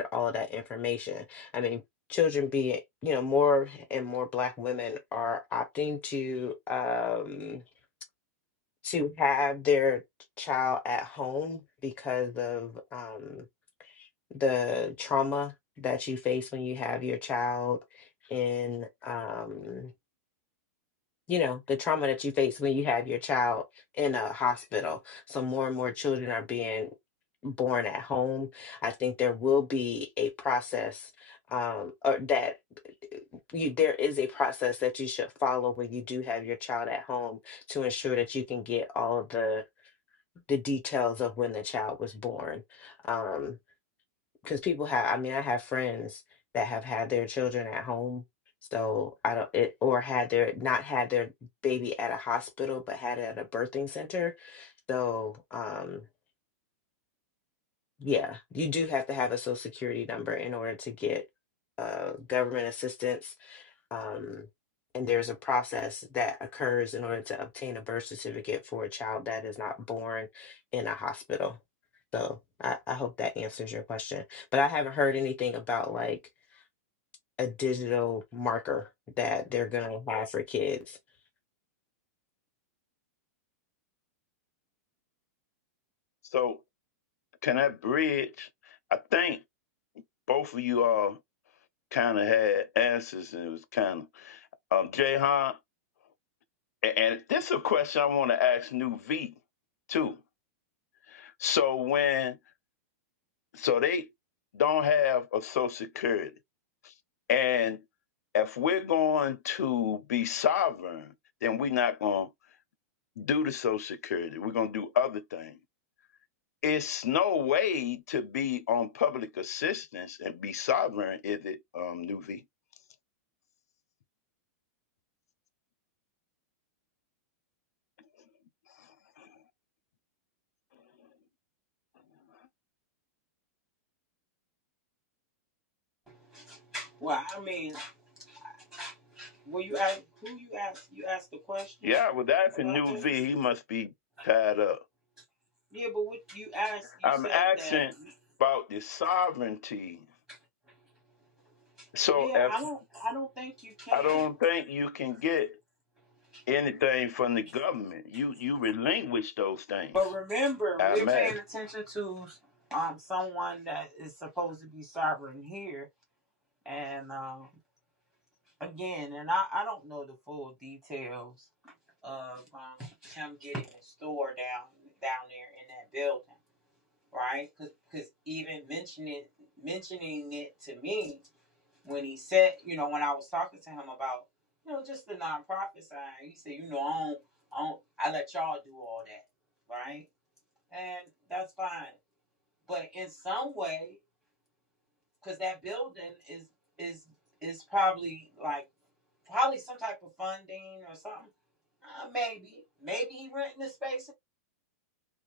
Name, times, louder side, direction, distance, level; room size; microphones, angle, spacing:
voice 1, 0.0-1.8 2.1-7.6 8.8-10.0 10.4-13.4 13.8-14.1 14.3-19.9 21.3-23.7 24.0-26.9 27.4-32.6 33.1-33.2 33.5-39.6 40.5-43.6 44.4-46.2 46.5-48.2 48.7-51.3 51.6-56.0 58.0-61.2 61.8-63.6 63.9-64.5 64.9-71.6 72.1-76.2 77.4-78.9 79.2-81.0, left 6 dB, 15° left, 0.6 m, -30 dB
voice 2, 87.4-88.5 88.9-89.4 90.3-91.2 91.9-94.4 94.7-95.6 96.8-99.3 99.9-100.2 101.1-102.4 103.5-104.1 104.5-106.3 107.3-107.8 108.3-111.1 111.4-112.3 113.2-115.6 116.6-122.4 129.2-129.3 141.8-143.9 144.2-144.8 147.0-147.9 148.4-150.0 151.9-152.5 153.9-155.5 156.5-160.0 160.8-161.3, left 8 dB, 85° left, 0.5 m, -28 dB
voice 3, 136.1-137.9 138.3-142.0 142.6-143.1 145.7-147.8 150.3-150.4 152.2-154.3 156.3-156.4 159.9-162.4 162.7-165.9 166.6-167.5 168.6-171.3 171.6-171.7 172.0-174.7 175.0-176.2 177.1-179.3 179.6-181.2 181.8-184.2 184.6-187.2 187.5-189.2 189.7-190.0 190.7-191.9 192.7-194.0 195.2-196.4 196.8-197.0 197.4-198.6 199.3-201.3 201.8-204.1, left 1 dB, 5° right, 1.3 m, -35 dB
2.5 x 2.1 x 3.0 m
supercardioid pair, 165°, 8 cm